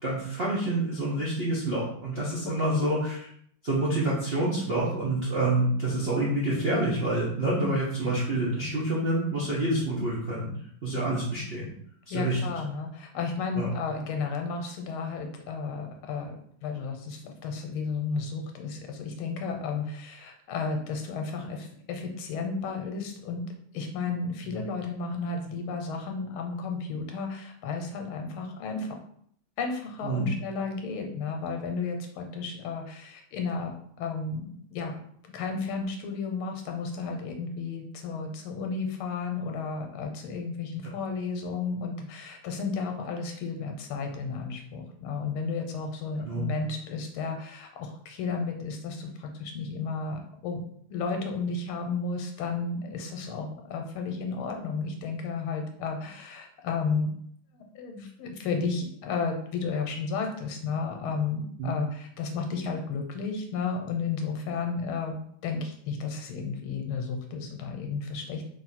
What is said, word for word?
dann falle ich in so ein richtiges Loch. Und das ist immer so so 'n Motivationsloch und, ähm, das ist auch irgendwie gefährlich, weil, ne, wenn man jetzt zum Beispiel das Studium nimmt, muss ja jedes Modul können, muss ja alles bestehen. Ist ja Ja klar, wichtig. ne? Aber ich meine, Ja. äh, generell machst du da halt, äh, äh, weil du sagst, dass das wie so eine Sucht ist. Also ich denke, ähm, äh, dass du einfach eff effizienter bist und ich meine, viele Leute machen halt lieber Sachen am Computer, weil es halt einfach einfach einfacher und Mhm. schneller geht, ne? Weil wenn du jetzt praktisch, äh, in 'ner, ähm ja, kein Fernstudium machst, da musst du halt irgendwie zur zur Uni fahren oder, äh, zu irgendwelchen Ja. Vorlesungen und das nimmt ja auch alles viel mehr Zeit in Anspruch, ne? Und wenn du jetzt auch so 'n Genau. Mensch bist, der auch okay damit ist, dass du praktisch nicht immer um Leute um dich haben musst, dann ist das auch, äh, völlig in Ordnung. Ich denke halt, äh, ähm, äh, für dich, äh, wie du ja schon sagtest, ne, ähm, äh, Mhm. das macht dich halt glücklich, ne? Und insofern, äh, denke ich nicht, dass es irgendwie 'ne Sucht ist oder irgendwas schlecht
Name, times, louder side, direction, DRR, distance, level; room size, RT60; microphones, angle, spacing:
voice 1, 0.0-3.3 3.6-10.5 10.8-11.7 12.1-12.4 13.5-13.7 24.5-24.6 30.0-30.3 40.8-40.9 46.2-46.4 61.6-61.8, right 1 dB, 55° right, -7 dB, 0.6 m, -27 dB
voice 2, 2.4-3.0 12.1-23.4 23.7-29.0 29.6-34.9 35.3-50.6 50.9-57.1 57.5-68.5, left 4 dB, 85° left, 4 dB, 1.5 m, -33 dB
3.6 x 2.7 x 4.1 m, 0.66 s
omnidirectional pair, 2.4 m